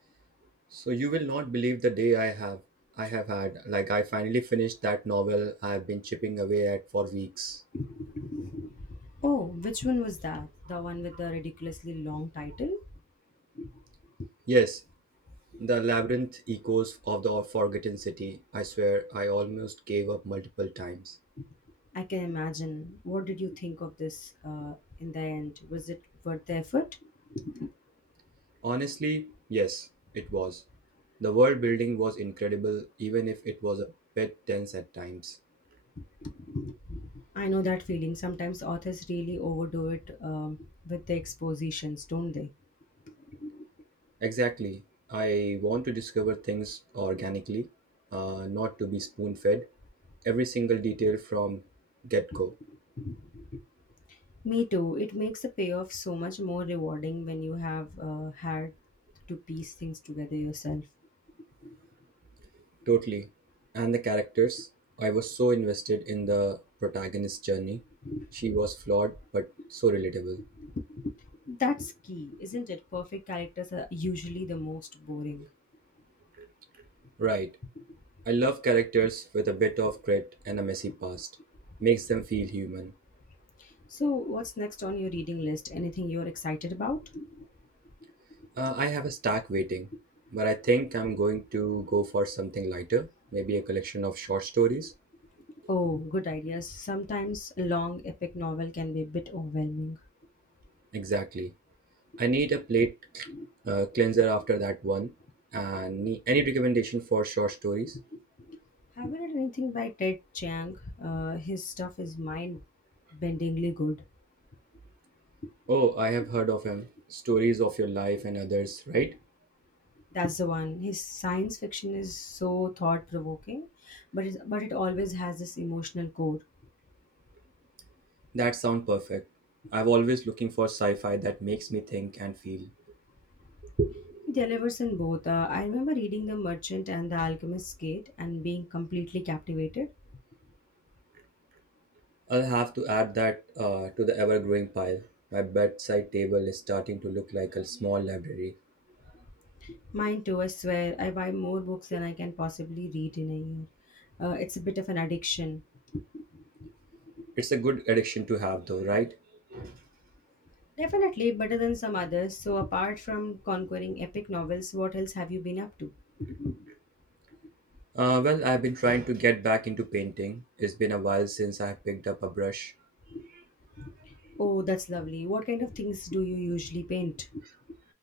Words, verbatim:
So you will not believe the day I have I have had. Like I finally finished that novel I have been chipping away at for weeks. Oh, which one was that? The one with the ridiculously long title? Yes, The Labyrinth Echoes of the Forgotten City. I swear I almost gave up multiple times. I can imagine. What did you think of this uh, in the end? Was it worth the effort? Honestly, yes, it was. The world building was incredible even if it was a bit tense at times. I know that feeling. Sometimes authors really overdo it um, with the expositions, don't they? Exactly. I want to discover things organically, uh, not to be spoon fed. Every single detail from get go. Me too. It makes the payoff so much more rewarding when you have uh, had to piece things together yourself. Totally. And the characters, I was so invested in the protagonist's journey. She was flawed but so relatable. That's key, isn't it? Perfect characters are usually the most boring. Right. I love characters with a bit of grit and a messy past. Makes them feel human. So, what's next on your reading list? Anything you're excited about? Uh, I have a stack waiting, but I think I'm going to go for something lighter, maybe a collection of short stories. Oh, good ideas. Sometimes a long epic novel can be a bit overwhelming. Exactly. I need a plate uh, cleanser after that one. And ne- any recommendation for short stories? Have you read anything by Ted Chiang? Uh, his stuff is mind bendingly good. Oh, I have heard of him. Stories of Your Life and Others, right? That's the one. His science fiction is so thought provoking, but it, but it always has this emotional core. That sounds perfect. I'm always looking for sci fi that makes me think and feel. He delivers in both. Uh, I remember reading The Merchant and The Alchemist's Gate and being completely captivated. I'll have to add that uh, to the ever growing pile. My bedside table is starting to look like a small library. Mine too, I swear. I buy more books than I can possibly read in a year. Uh, it's a bit of an addiction. It's a good addiction to have, though, right? Definitely better than some others. So, apart from conquering epic novels, what else have you been up to? Uh, well, I've been trying to get back into painting. It's been a while since I have picked up a brush. Oh, that's lovely. What kind of things do you usually paint?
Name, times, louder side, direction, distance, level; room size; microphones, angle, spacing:
voice 1, 0.7-2.6 3.0-7.6 14.5-14.8 15.6-21.2 28.6-29.9 30.1-30.6 31.2-35.4 44.2-44.8 45.1-47.7 48.1-49.7 50.2-51.6 52.1-52.5 62.9-63.3 63.7-64.7 65.0-67.8 68.3-70.4 76.4-76.5 77.2-77.5 78.3-81.3 81.8-82.9 88.6-89.9 90.3-94.9 100.9-101.5 102.2-103.3 103.6-105.1 105.5-108.0 115.7-119.2 128.3-129.2 129.7-132.7 133.8-134.3 142.3-145.1 145.3-148.5 157.4-159.2 159.5-159.8 167.9-172.7, right 3 dB, 45° right, 0.5 m, -28 dB
voice 2, 7.7-12.8 13.6-13.7 21.4-21.5 21.9-26.0 26.2-26.8 27.3-27.7 36.2-37.1 37.3-40.6 40.8-42.5 43.4-43.6 53.0-53.6 54.4-58.7 59.3-60.8 61.6-61.8 68.0-68.2 70.6-70.8 71.4-75.5 77.8-77.9 80.8-80.9 83.6-87.5 95.7-100.0 103.3-103.5 106.0-106.1 108.5-108.6 109.0-112.6 113.1-114.0 115.4-115.5 118.6-118.7 120.1-126.4 134.3-139.9 149.6-153.7 154.2-155.6 156.1-156.7 160.8-165.9 166.3-166.7 173.1-173.3 173.8-173.9 174.2-177.4, left 2 dB, 40° left, 0.6 m, -32 dB
2.6 x 2.4 x 3.5 m
head